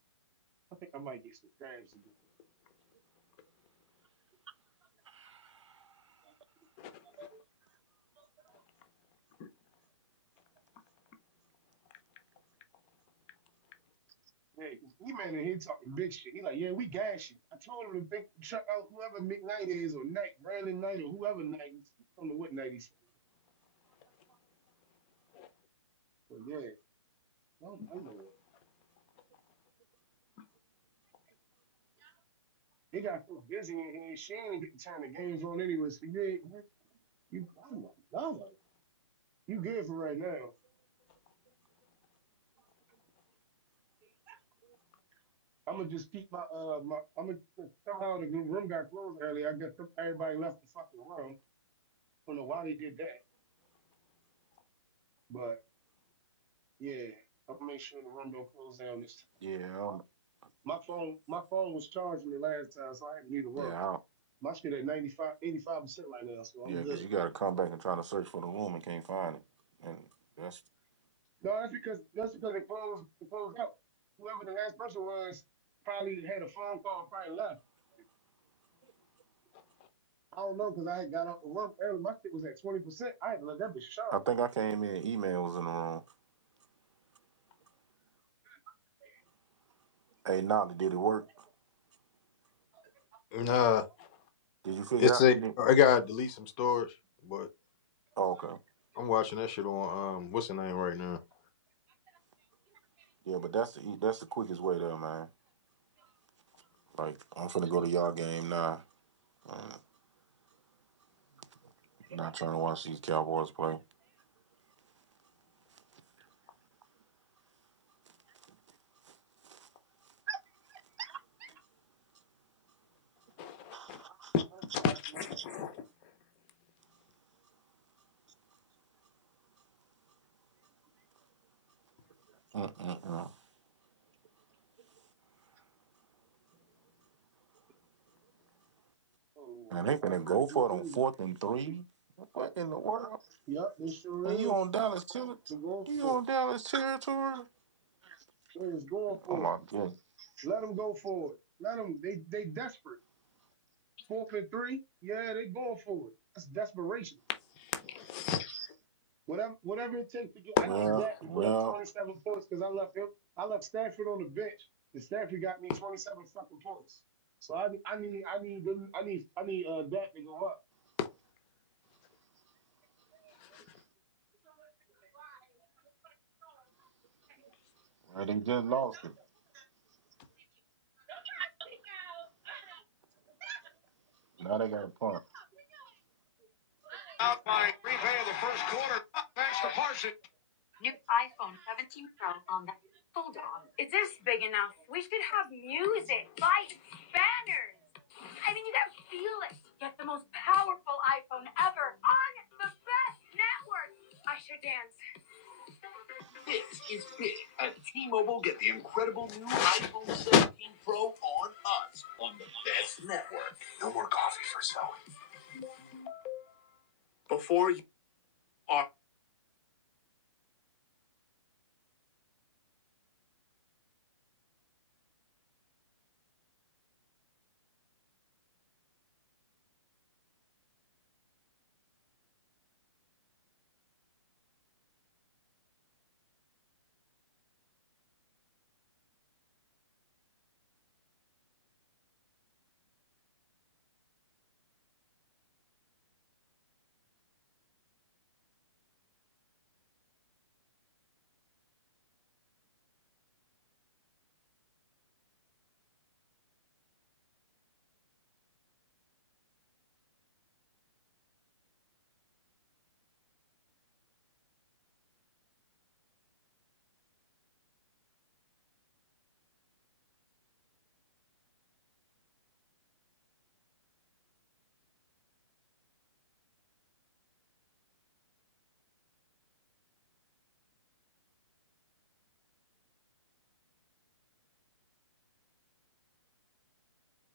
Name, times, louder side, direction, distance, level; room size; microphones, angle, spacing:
voice 1, 0.9-2.1 7.2-7.4 8.2-8.3 14.6-21.8 22.2-22.9 26.3-26.7 27.6-28.3 32.0-32.1 32.9-36.6 37.3-38.5 39.5-40.5 44.3-44.4 45.7-51.3 52.3-53.2 55.3-55.6 56.8-57.2 57.5-59.2 60.6-63.8 64.4-67.0 71.4-73.0 73.3-73.7 74.2-75.4 75.8-77.6 80.3-84.2 88.5-88.6 89.0-89.2 92.7-92.8 93.5-93.7 121.4-121.5 124.5-124.6 125.1-125.2 139.4-141.0 141.6-141.7 143.5-144.6 145.5-146.2 147.3-147.4 148.5-149.5 150.4-153.0 154.1-157.2 159.3-163.1 163.4-164.5 164.9-167.0 167.4-170.6 173.1-173.3 174.5-174.7 175.1-175.5 176.0-176.1 176.4-176.7 177.4-177.5 179.5-179.6 181.1-182.8 183.4-183.6 185.3-185.4 185.7-186.0 186.8-187.3 187.6-188.5 189.6-189.7 190.7-191.0 191.5-191.8 192.2-192.3 193.3-193.7 198.2-198.3, right 6 dB, 15° right, 0.7 m, -39 dB
voice 2, 59.4-60.0 63.5-64.0 66.6-69.4 69.8-70.1 70.4-70.6 84.1-86.0 90.2-91.3 94.6-95.5 98.2-98.6 103.3-105.3 106.9-108.8 109.4-109.8 112.1-113.8 119.5-119.6 120.3-120.4 121.0-121.2 123.7-124.3 125.4-125.5 132.5-133.3 139.7-141.9 142.2-143.2 144.2-145.5 145.9-147.5 148.0-148.2 149.3-150.5 158.5-158.7 160.6-161.7 178.1-179.2 181.4-181.7 184.4-185.2 206.2-206.5 206.8-207.7 212.4-212.8, right 7 dB, 70° right, 0.7 m, -33 dB
voice 3, 93.3-93.8 95.0-96.9 97.2-97.5 99.0-101.2 123.4-124.0 124.3-124.4 124.8-125.7 157.7-158.6 187.2-190.1 190.8-192.7 193.2-193.6 193.9-197.7 198.2-202.3 202.6-203.9 204.2-205.1 205.5-215.0 215.5-216.4 217.3-217.8 218.7-218.9, left 9 dB, 20° left, 0.6 m, -31 dB
3.8 x 3.7 x 3.2 m
hypercardioid pair, 160°, 16 cm